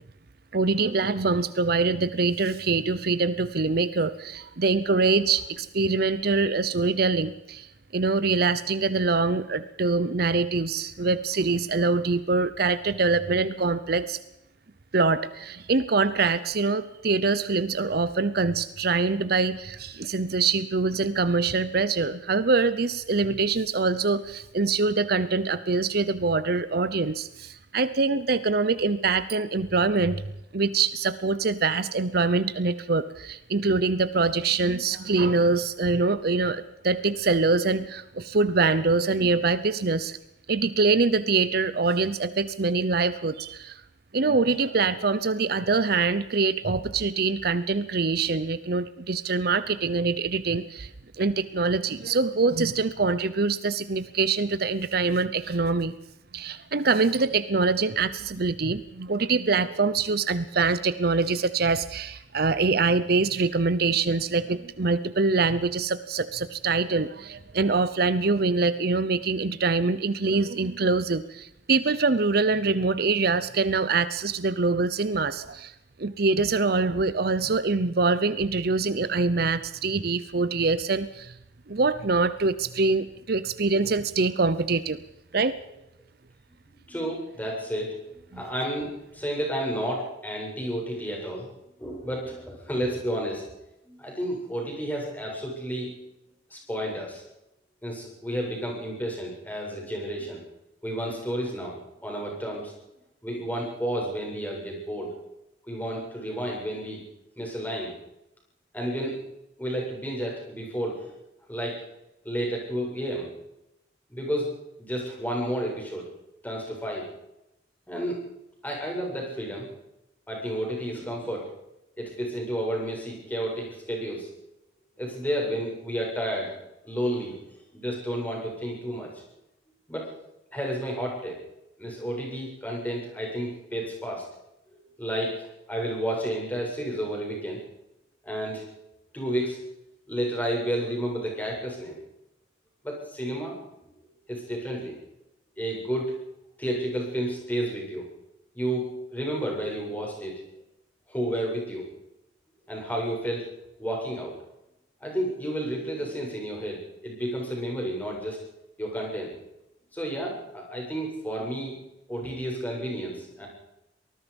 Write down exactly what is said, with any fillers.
O T T platforms provided the greater creative freedom to filmmaker. They encourage experimental uh, storytelling, you know, realistic and the long-term narratives. Web series allow deeper character development and complex plot. In contracts, you know, theaters' films are often constrained by censorship rules and commercial pressure. However, these limitations also ensure the content appeals to the broader audience. I think the economic impact and employment, which supports a vast employment network, including the projections, cleaners, uh, you know, you know, the tick sellers and food vendors and nearby business. A decline in the theater audience affects many livelihoods. You know, O T T platforms, on the other hand, create opportunity in content creation, like, you know, digital marketing and ed- editing and technology. So both system contributes the signification to the entertainment economy. And coming to the technology and accessibility, O T T platforms use advanced technology such as uh, A I-based recommendations, like with multiple languages sub- sub- subtitle and offline viewing, like, you know, making entertainment increase inclusive. People from rural and remote areas can now access to the global cinemas. Theaters are always also involving introducing IMAX, three D, four D X, and whatnot to experience to experience and stay competitive, right? True, that's it. I- I'm saying that I'm not anti O T T at all, but let's be honest. I think O T T has absolutely spoiled us. Since we have become impatient as a generation, we want stories now on our terms. We want pause when we are get bored. We want to rewind when we miss a line, and even we like to binge at before, like late at two a m because just one more episode turns to five. And I, I love that freedom. I think O T T is comfort. It fits into our messy, chaotic schedules. It's there when we are tired, lonely, just don't want to think too much. But here is my hot take. This O T T content, I think, fades fast. Like, I will watch an entire series over a weekend, and two weeks later, I will remember the character's name. But cinema hits differently. A good theatrical film stays with you. You remember where you watched it, who were with you, and how you felt walking out. I think you will replay the scenes in your head. It becomes a memory, not just your content. So, yeah, I I think for me, O T T is convenience. Uh,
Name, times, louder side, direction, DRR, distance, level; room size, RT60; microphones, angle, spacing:
voice 1, 0.5-14.2 14.9-30.2 30.5-40.2 40.5-43.8 44.1-50.9 51.2-55.9 56.3-75.7 76.0-81.3 81.7-85.0 85.3-85.6 88.3-88.4, right 3 dB, 55° right, 14 dB, 0.7 m, -24 dB
voice 2, 86.9-88.0 88.3-91.5 91.8-93.5 93.9-95.9 96.5-97.2 97.8-100.4 100.8-101.8 102.0-102.7 103.2-105.1 105.7-107.0 107.4-107.9 108.7-109.2 109.6-111.1 111.5-111.8 112.2-113.3 114.1-114.5 114.8-116.0 116.4-117.1 117.9-118.2 118.6-119.7 120.3-121.5 122.0-124.3 125.0-126.5 126.8-129.1 129.9-130.1 130.5-131.4 131.8-134.2 135.0-137.6 138.2-138.6 139.1-139.6 140.1-142.0 142.8-143.6 144.3-144.9 145.6-146.1 146.6-148.1 148.5-150.4 151.1-151.8 152.7-153.5 153.8-154.3 155.0-158.4 158.8-159.4 159.9-161.7 162.1-163.5, equal, 10° left, -1 dB, 7.8 m, -31 dB
24.0 x 20.5 x 5.4 m, 0.88 s
head